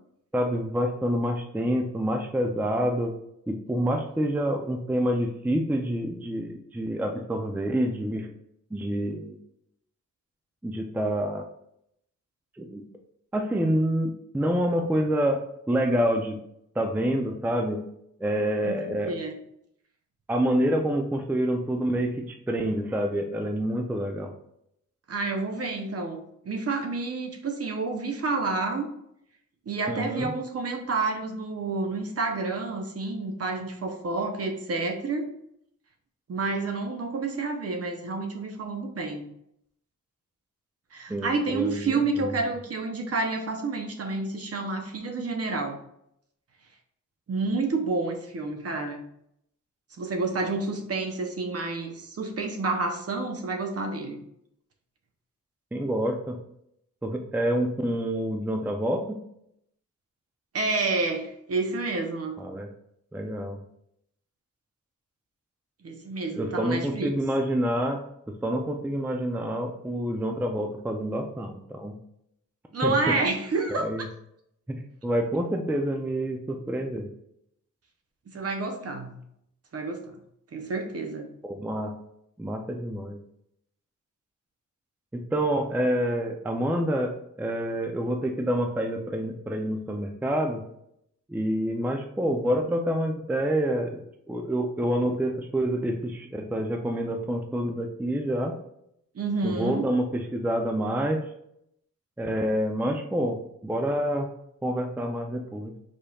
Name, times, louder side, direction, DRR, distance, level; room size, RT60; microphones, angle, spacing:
voice 1, 0.3-3.1 3.5-8.3 8.7-9.3 10.6-11.4 12.6-12.8 13.3-15.4 15.7-16.4 16.8-17.8 18.2-19.1 20.3-24.3 29.9-30.3 41.1-42.4 55.7-56.4 57.0-59.2 62.4-62.7 63.1-63.6 66.4-68.0 68.3-72.0 72.8-72.9 73.7-74.1 75.0-77.1 81.4-81.9 82.4-83.2 85.1-87.1 87.4-90.6 91.3-94.0 94.3-98.5 99.4-101.2 102.2-104.3 104.6-105.7, equal, 5° right, 4 dB, 0.4 m, -27 dB
voice 2, 18.6-19.3 25.1-28.9 29.7-35.3 36.3-39.3 40.9-45.8 47.3-49.0 50.0-54.2 60.5-62.4 65.8-67.1 72.7-73.9 78.3-79.2 79.7-80.2 80.5-81.3 99.1-99.9, right 3 dB, 45° right, 4 dB, 0.8 m, -29 dB
5.1 x 4.2 x 2.3 m, 0.74 s
wide cardioid pair, 150°, 32 cm